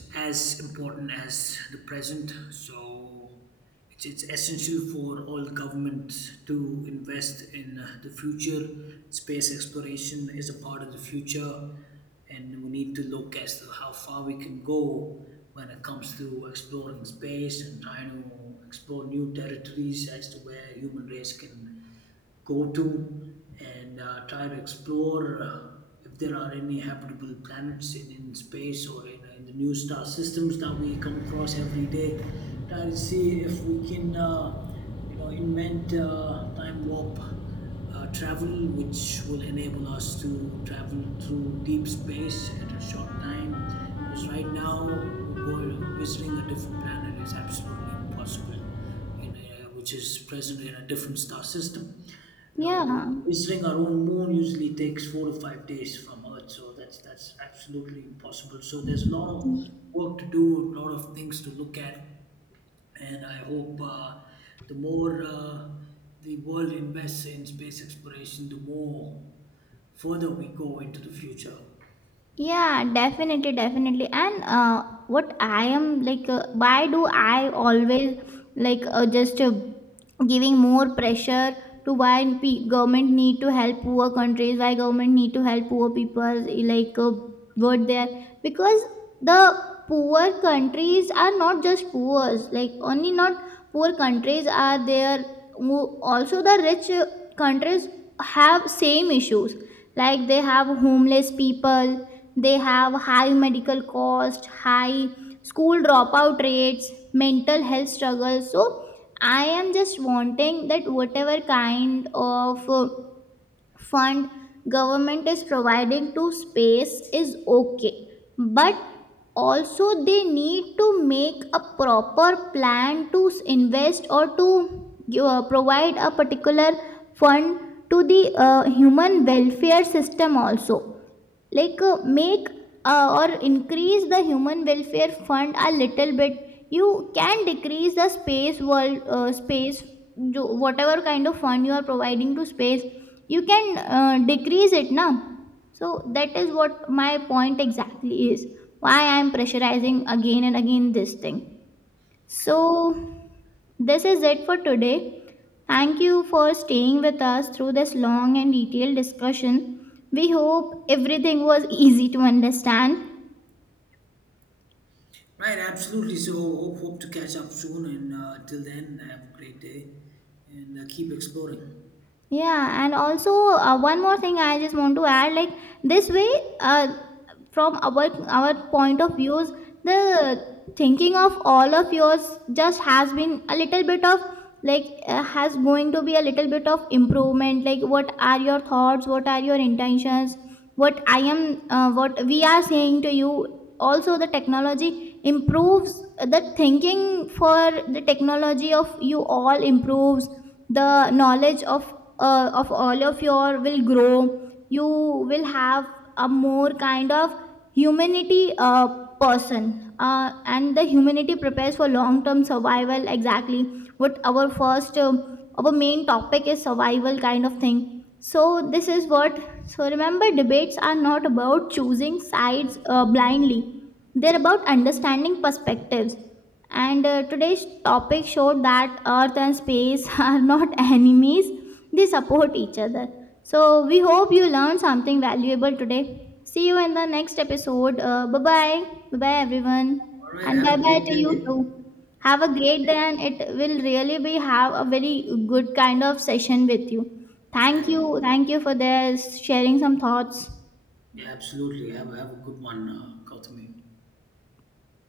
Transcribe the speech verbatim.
as important as the present. So it's, it's essential for all governments to invest in uh, the future. Space exploration is a part of the future, and we need to look as to how far we can go when it comes to exploring space and trying to explore new territories as to where human race can go to, and uh, try to explore uh, if there are any habitable planets in, in space or in, in the new star systems that we come across every day. Try to see if we can uh, you know invent uh, time warp uh, travel, which will enable us to travel through deep space at a short time. Because right now, going, visiting a different planet is absolutely impossible, in a, which is present in a different star system. Now, Yeah, visiting our own moon usually takes four to five days from Earth, so that's that's absolutely impossible. So there's a lot of work to do, a lot of things to look at, and I hope uh, the more uh, the world invests in space exploration, the more further we go into the future. yeah, definitely, definitely. And uh, what I am like, uh, why do I always like uh, just uh, giving more pressure to why pe- government need to help poor countries, why government need to help poor people, like uh, what there, because the poor countries are not just poor, like only not poor countries are there, who- also the rich uh, countries have same issues, like they have homeless people, they have high medical cost, high school dropout rates, mental health struggles. So I am just wanting that whatever kind of uh, fund government is providing to space is okay, but also they need to make a proper plan to s- invest or to uh, provide a particular fund to the uh, human welfare system also, like uh, make uh, or increase the human welfare fund a little bit. You can decrease the space world uh, space, jo- whatever kind of fund you are providing to space, you can uh, decrease it now. So that is what my point exactly is, why I am pressurizing again and again this thing. So this is it for today. Thank you for staying with us through this long and detailed discussion. We hope everything was easy to understand. Right, absolutely. So hope, hope to catch up soon, and uh, till then, have a great day and uh, keep exploring. Yeah, and also uh, one more thing I just want to add, like this way, uh, from our our point of views, the thinking of all of yours just has been a little bit of like uh, has going to be a little bit of improvement. Like, what are your thoughts? What are your intentions? What I am, uh, what we are saying to you. Also, the technology improves. The thinking for the technology of you all improves, the knowledge of uh, of all of your will grow. You will have a more kind of humanity uh, person, uh, and the humanity prepares for long term survival, exactly what our first uh, our main topic is, survival kind of thing. So this is what, so remember, debates are not about choosing sides uh, blindly, they're about understanding perspectives. And uh, today's topic showed that Earth and space are not enemies, they support each other. So, we hope you learned something valuable today. See you in the next episode. Uh, bye bye. Bye bye, everyone. All right, And have bye a bye great to you day. too. Have a great day, and it will really be have a very good kind of session with you. Thank Yeah, you. Thank you for this, sharing some thoughts. yeah, absolutely. Have, have a good one, uh, Gautami.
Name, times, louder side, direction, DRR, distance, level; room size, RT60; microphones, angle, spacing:
voice 1, 0.0-3.3 4.0-11.7 12.3-15.1 15.5-21.8 22.5-23.2 23.5-25.7 26.0-34.6 35.1-37.4 37.9-53.0 53.2-59.4 59.9-62.0 62.9-65.7 66.2-69.1 70.0-71.9 79.5-79.6 152.4-152.5 165.1-169.9 170.5-171.7 222.5-222.8 223.1-223.2 224.0-224.1 240.0-241.4 242.6-242.7 247.5-248.0 251.1-253.7, right 3 dB, 70° right, 5 dB, 2.7 m, -32 dB
sound 1, 30.7-49.3, left 1 dB, 25° left, 1.8 m, -35 dB
Wind instrument woodwind instrument, 42.1-49.5, left 3 dB, 75° left, 3.7 m, -39 dB
voice 2, 52.6-53.2 58.8-59.1 59.4-59.6 72.4-74.8 75.1-78.2 78.6-79.6 80.2-81.6 81.9-87.2 87.6-88.1 88.4-88.9 89.2-89.6 89.9-93.4 93.7-95.2 95.5-97.1 97.4-97.9 98.2-99.5 100.0-102.0 102.4-105.1 105.6-108.7 109.2-112.9 113.9-114.3 114.7-117.9 118.4-118.8 119.4-124.7 125.1-126.8 127.2-127.6 127.9-130.8 131.5-132.4 132.8-136.3 136.7-139.8 140.2-142.8 143.3-145.2 145.8-148.4 148.8-151.4 152.3-153.0 153.8-155.0 155.7-159.6 160.1-163.0 172.3-177.0 177.5-179.5 179.8-180.4 180.8-184.2 184.6-190.3 190.8-193.5 193.8-194.9 195.2-200.3 200.7-201.9 202.2-204.3 204.7-205.9 206.2-207.3 207.8-208.9 209.2-213.7 214.0-215.2 215.6-217.8 218.2-223.6 224.1-226.1 226.7-231.5 231.9-233.1 233.5-236.1 236.5-240.0 240.5-241.6 242.2-247.0 247.5-250.5, left 1 dB, 10° left, 11 dB, 0.8 m, -20 dB
24.5 x 23.0 x 7.9 m, 0.97 s
head